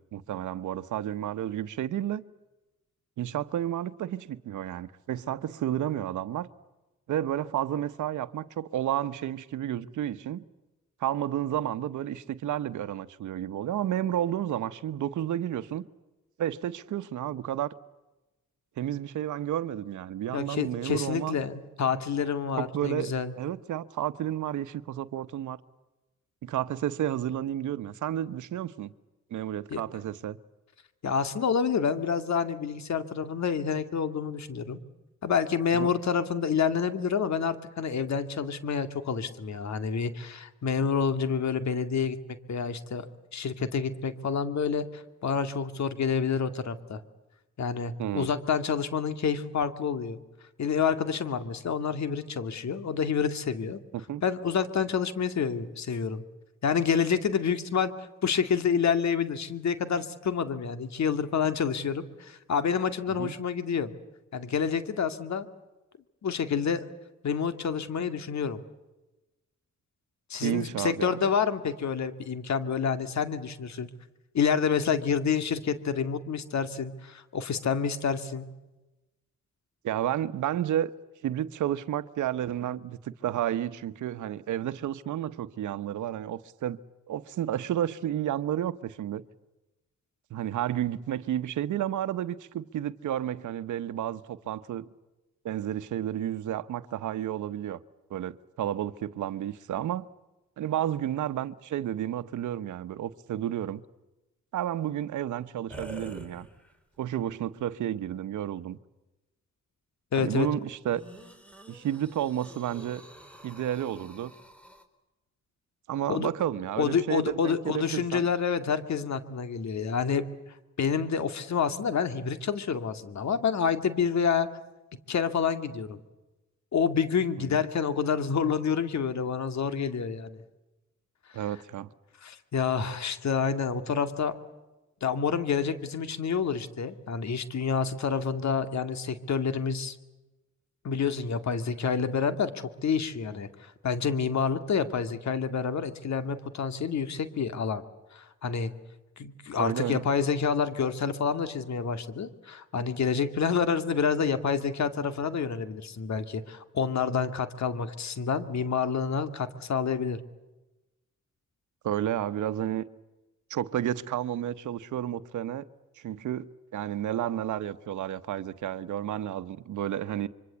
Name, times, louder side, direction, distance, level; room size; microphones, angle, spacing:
voice 1, 0.1-2.2 3.2-6.5 7.1-10.4 11.0-15.9 16.4-17.7 18.8-21.4 22.6-25.6 26.4-28.9 29.3-30.4 35.7-35.9 48.0-48.3 53.9-54.2 63.1-63.3 70.4-71.2 79.8-80.9 81.2-86.8 87.1-89.2 90.3-94.8 95.4-97.8 98.1-100.1 100.6-103.8 104.5-106.5 107.0-108.8 110.2-111.0 111.7-113.0 113.4-114.3 115.9-118.3 127.5-127.6 131.3-131.9 149.6-150.0 161.8-162.9 163.5-165.6 166.0-166.5 166.7-170.3, right 11 dB, 85° right, 1.0 m, -31 dB
voice 2, 20.3-23.3 29.7-29.8 31.0-34.8 35.2-42.2 42.5-43.1 43.3-47.0 47.6-50.2 50.6-53.8 54.2-56.2 56.6-63.9 64.3-65.5 66.2-66.8 67.2-68.6 70.3-73.9 74.3-78.5 110.1-110.5 116.1-116.3 116.8-120.2 120.8-124.5 125.1-126.0 126.7-130.4 132.2-134.3 135.0-140.0 140.8-147.8 148.1-148.7 149.2-160.2, left 6 dB, 70° left, 2.3 m, -28 dB
sound 1, 105.7-107.0 107.6-107.7 110.8-114.8, right 1 dB, 5° left, 4.4 m, -47 dB
26.0 x 24.5 x 8.2 m
cardioid pair, 65°, 29 cm